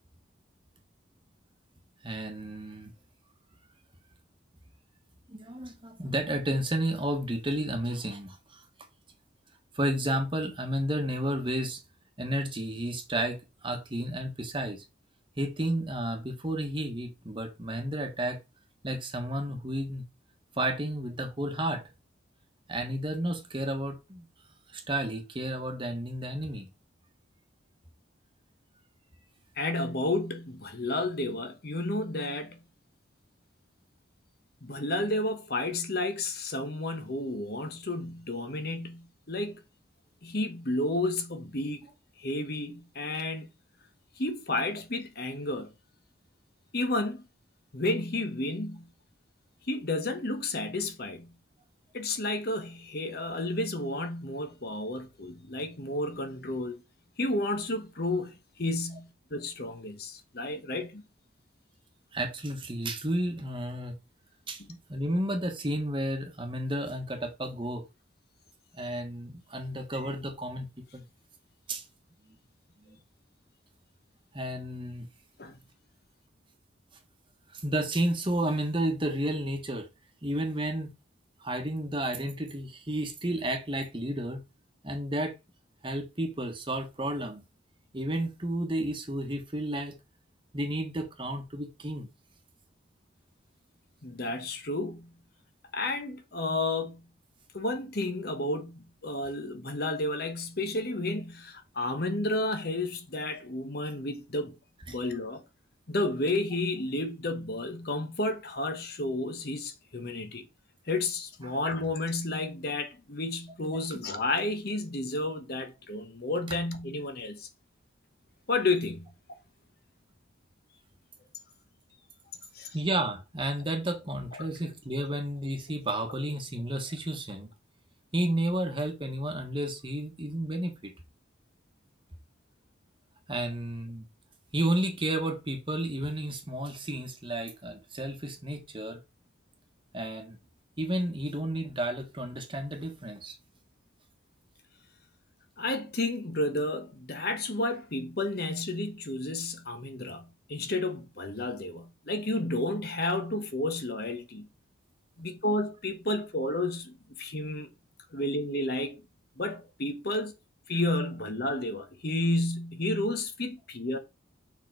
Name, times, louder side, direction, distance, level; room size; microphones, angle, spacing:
voice 1, 2.0-2.9 5.3-8.6 9.7-11.8 12.2-14.8 15.4-18.4 18.8-20.0 20.6-21.8 22.7-24.3 24.7-26.7 62.1-63.9 64.5-64.6 64.9-67.8 68.8-71.0 71.7-71.8 72.3-72.4 72.8-73.0 74.3-75.1 77.5-79.9 80.2-80.9 81.4-84.4 84.8-85.3 85.8-87.4 87.9-89.9 90.5-92.1 104.9-105.0 111.5-111.6 113.9-114.0 122.7-127.5 128.1-130.9 133.3-134.1 134.5-139.0 139.9-140.4 140.8-143.3, right 1 dB, 25° right, 1.2 m, -32 dB
voice 2, 29.6-32.6 34.6-39.6 40.2-41.9 42.2-43.5 44.2-45.7 46.7-47.2 47.7-48.9 49.7-51.3 51.9-56.8 57.2-61.0 64.6-64.7 75.4-75.6 94.0-95.2 95.7-97.1 97.5-104.6 104.9-105.4 105.9-110.5 110.9-117.5 118.5-119.1 122.5-122.8 124.3-124.4 145.6-154.5 155.2-157.7 158.1-159.0 159.4-160.3 160.7-164.0, left 2 dB, 50° left, 1.1 m, -31 dB
6.5 x 3.8 x 4.8 m
head